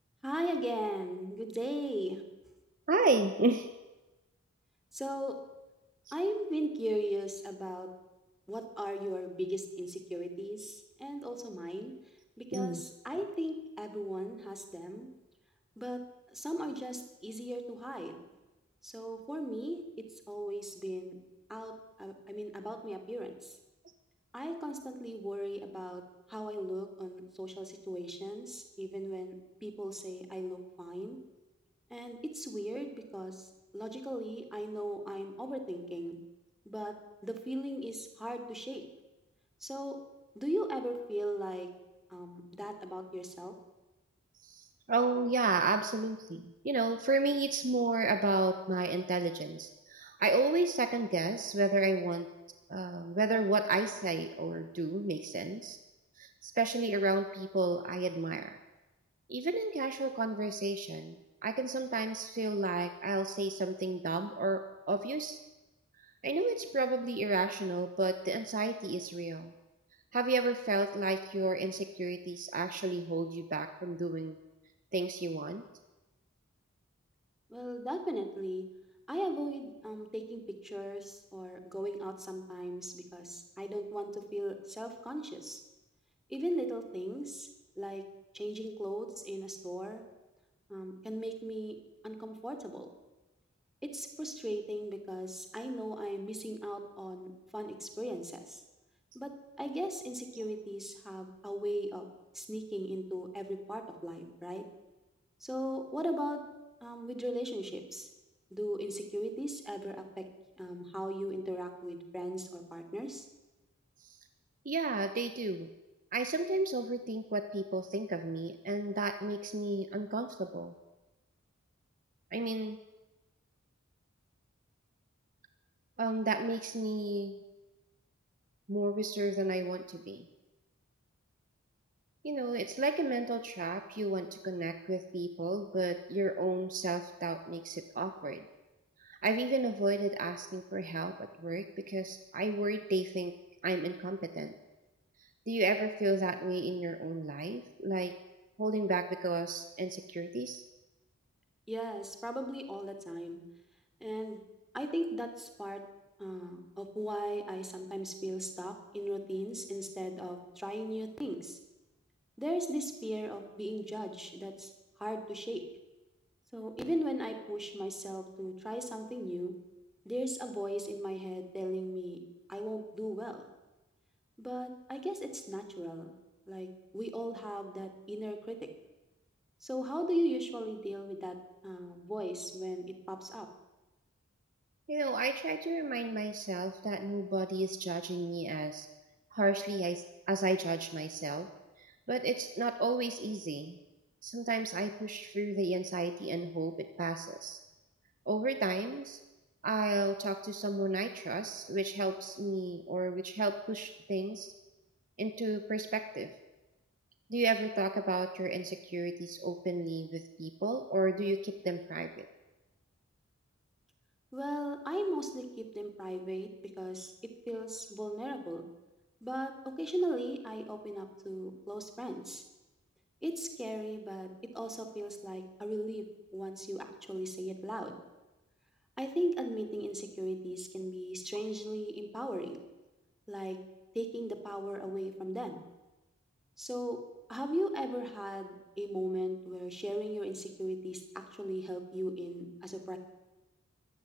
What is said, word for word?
Hi again. Good day. Hi. So, I've been curious about what are your biggest insecurities and also mine Mm. because I think everyone has them, but some are just easier to hide. So, for me, it's always been out uh, I mean about my appearance. I constantly worry about how I look on social situations even when people say I look fine. And it's weird because logically I know I'm overthinking, but the feeling is hard to shake. So, do you ever feel like um, that about yourself? Oh, yeah, absolutely. You know, for me, it's more about my intelligence. I always second guess whether I want, uh, whether what I say or do makes sense, especially around people I admire. Even in casual conversation, I can sometimes feel like I'll say something dumb or obvious. I know it's probably irrational, but the anxiety is real. Have you ever felt like your insecurities actually hold you back from doing things you want? Well, definitely. I avoid um, taking pictures or going out sometimes because I don't want to feel self conscious. Even little things like changing clothes in a store um, can make me uncomfortable. It's frustrating because I know I'm missing out on fun experiences. But I guess insecurities have a way of sneaking into every part of life, right? So, what about um, with relationships? Do insecurities ever affect um, how you interact with friends or partners? Yeah, they do. I sometimes overthink what people think of me, and that makes me uncomfortable. I mean, um, that makes me more reserved than I want to be. You know, it's like a mental trap. You want to connect with people, but your own self doubt makes it awkward. I've even avoided asking for help at work because I worry they think I'm incompetent. Do you ever feel that way in your own life? Like holding back because insecurities? Yes, probably all the time. And I think that's part uh, of why I sometimes feel stuck in routines instead of trying new things. There's this fear of being judged that's hard to shake. So even when I push myself to try something new, there's a voice in my head telling me I won't do well. But I guess it's natural. Like we all have that inner critic. So how do you usually deal with that uh, voice when it pops up? You know, I try to remind myself that nobody is judging me as harshly as, as I judge myself, but it's not always easy. Sometimes I push through the anxiety and hope it passes. Over times, I'll talk to someone I trust, which helps me or which help push things into perspective. Do you ever talk about your insecurities openly with people or do you keep them private? Well, I mostly keep them private because it feels vulnerable. But occasionally I open up to close friends. It's scary, but it also feels like a relief once you actually say it loud. I think admitting insecurities can be strangely empowering, like taking the power away from them. So, have you ever had a moment where sharing your insecurities actually helped you in as a practice?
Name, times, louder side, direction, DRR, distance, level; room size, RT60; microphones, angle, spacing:
voice 1, 0.2-2.2 4.9-5.4 6.1-7.9 8.5-11.9 12.4-15.1 15.8-16.0 16.3-18.1 18.8-19.8 20.3-21.2 21.5-21.7 22.0-23.5 24.3-26.0 26.3-29.3 29.6-31.2 31.9-33.5 33.7-36.2 36.6-36.9 37.2-38.8 39.6-40.0 40.3-41.7 42.1-43.5 77.5-78.7 79.1-85.6 86.3-87.5 87.8-88.0 88.3-90.0 90.7-91.7 92.0-92.9 93.8-98.6 99.1-99.3 99.6-102.1 102.3-104.6 105.4-106.4 106.8-108.1 108.5-110.2 110.6-113.2 151.7-153.4 154.0-154.4 154.7-155.8 156.2-161.6 162.4-164.7 165.0-165.6 166.5-169.5 170.0-172.2 172.5-173.5 174.4-176.1 176.5-178.7 179.6-181.4 181.6-183.5 214.3-217.1 217.5-218.7 219.2-222.4 223.2-224.3 224.5-226.0 226.3-228.0 229.0-232.6 233.3-233.6 233.9-235.6 236.6-237.0 237.3-243.0, equal, ahead, 5 dB, 3.1 m, -38 dB
voice 2, 2.9-3.7 6.1-6.2 12.5-12.8 44.4-52.3 52.7-55.8 56.2-58.6 59.3-65.4 66.2-69.5 70.1-74.4 74.9-75.6 114.0-114.2 114.6-115.7 116.1-120.7 122.3-122.8 126.0-127.3 128.7-130.3 132.2-138.4 139.0-143.3 143.6-144.5 145.5-148.1 148.6-150.6 184.9-188.9 189.3-191.5 191.8-193.8 194.2-197.6 198.3-199.2 199.6-204.5 205.2-206.3 207.3-212.3, right 2 dB, 40° right, 8 dB, 1.2 m, -32 dB
23.5 x 14.5 x 9.9 m, 1.0 s
head